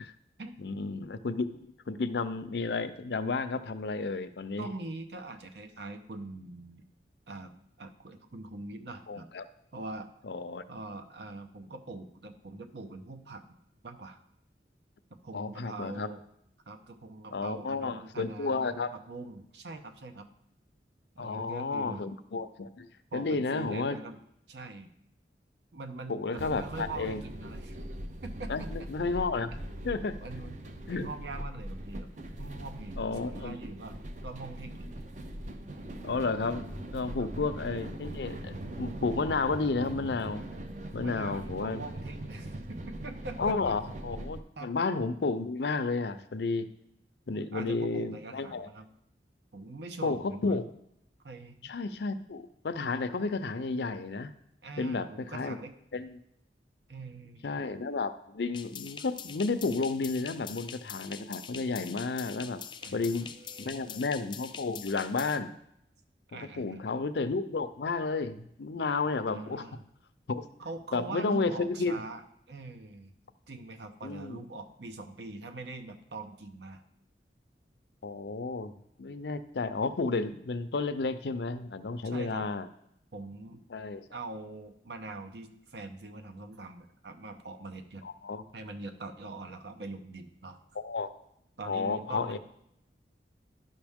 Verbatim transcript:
อืมแล้วคุณกินคุณกินทำมีอะไรยามว่างครับทำอะไรเอ่ยตอนนี้ช่วงนี้ก็อาจจะคล้ายๆคุณอ่าอ่าคุณคุณคงนิดหน่อยครับโอ้ครับเพราะว่าโอ้เอ่ออ่าผมก็ปลูกแต่ผมจะปลูกเป็นพวกผักมากกว่ากระเพราอ๋อผักกะเพราเหรอครับครับกระเพรากะอ๋อเพราคะน้าสวนคะน้าครัวครับผักบุ้งใช่ครับใช่ครับอ๋ออันนั้นก็คือสวนครัวพอก็ดีนะไปซื้อผมว่ามันก็ใช่มันมันปลูกแล้วก็แบบมันไม่ค่อยทานเองงอกให้กินเท่าไหร่ เอ้ยไม่ไม่ค่อยงอกนะ มันมันงอกยากมากเลยบางทีแบบงอกเองอ๋อสวนได้อยู่ก็ก็งอกเองอ๋อเหรอครับลองปลูกพวกไอ้นี่ปลูกมะนาวก็ดีนะครับมะนาวมะนาวมะนาวผมว่า ก็งอกเอง อ๋อเหรอโอ้โห ครับ แต่บ้านผมปลูกดีมากเลยอ่ะพอดีพอดีพอดีอาจจะปลูกในกระถางนะครับผมไม่ชัปลูวร์ผมไม่ค่อยกก็ปลูกค่อยใช่ใช่ปลูกกระถางแต่ก็เป็นกระถางใหญ่ๆนะอ่าเป็นแบบคผมกระล้ายถางเล็กๆเป็นเอใช่อแล้วแบบดินก็ไม่ได้ปลูกลงดินเลยนะแบบบนกระถางในกระถางเขาจะใหญ่มากแล้วแบบพอดีแม่แม่ผมเขาปลูกอยู่หลังบ้านเขาอ่ก็ปลูกเขาาแต่ลูกดกมากเลยมะนาวเนี่ยแบบโอ้โหเขาแบเขาบไม่ต้องไปว่าลูกออกช้าซื้อกินเออจริงไหมครับกอืว่าจะลูกอม อกปีสองปีถ้าไม่ได้แบบตอมกิ่งมาโอ้ไม่แน่ใจอ๋อปลูกเด็ดเป็นต้นเล็กๆใช่ไหมอาจต้องใช้เวลาใช่ครับผมใช่เอามะนาวที่แฟนซื้อมาทำส้มตำนะครับมาเพาะเมล็ดก่อนอ๋อให้มันเกิดต่อยอดแล้วก็ไปลงดินเนาะอ๋อตอนอ๋อนี้มีต้นเล็กเพาะเอง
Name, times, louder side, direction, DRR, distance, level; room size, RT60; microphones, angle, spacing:
voice 1, 0.6-4.7 9.1-9.5 10.3-10.6 15.3-16.1 17.3-18.9 21.2-22.9 23.1-24.0 26.1-27.2 28.5-29.5 29.8-30.5 30.9-31.1 33.0-33.6 36.0-40.4 40.9-41.8 43.4-46.7 47.3-48.7 50.0-50.7 51.6-54.3 54.8-55.6 55.9-56.2 57.4-62.6 62.9-63.3 63.6-65.5 66.6-69.6 70.3-70.4 70.9-71.9 74.0-74.4 78.0-82.7 83.7-84.0 88.0-88.4 90.8-91.1 91.7-92.4, left 3 dB, 75° left, 11 dB, 0.5 m, -32 dB
voice 2, 4.6-6.8 7.3-7.5 7.8-9.3 9.7-10.1 10.7-13.6 13.8-14.2 15.1-16.2 16.7-20.3 21.2-22.0 23.1-24.2 24.5-24.9 25.7-27.8 28.2-28.9 30.2-32.1 32.4-34.0 34.2-34.9 37.2-37.3 41.0-43.7 44.6-44.7 47.3-48.9 49.5-50.6 51.2-51.7 54.6-55.7 56.9-57.6 62.8-64.0 66.3-66.8 69.3-69.8 70.6-72.2 72.5-73.1 73.5-76.8 82.0-82.5 83.1-83.6 84.1-88.0 88.5-90.6 91.6-92.4, right 2 dB, 75° right, 6 dB, 0.8 m, -43 dB
sound 1, 26.4-44.4, right 1 dB, 45° right, 0.6 m, -41 dB
sound 2, 58.5-65.4, left 8 dB, 25° left, 0.3 m, -44 dB
11.5 x 5.4 x 3.6 m, 0.76 s
head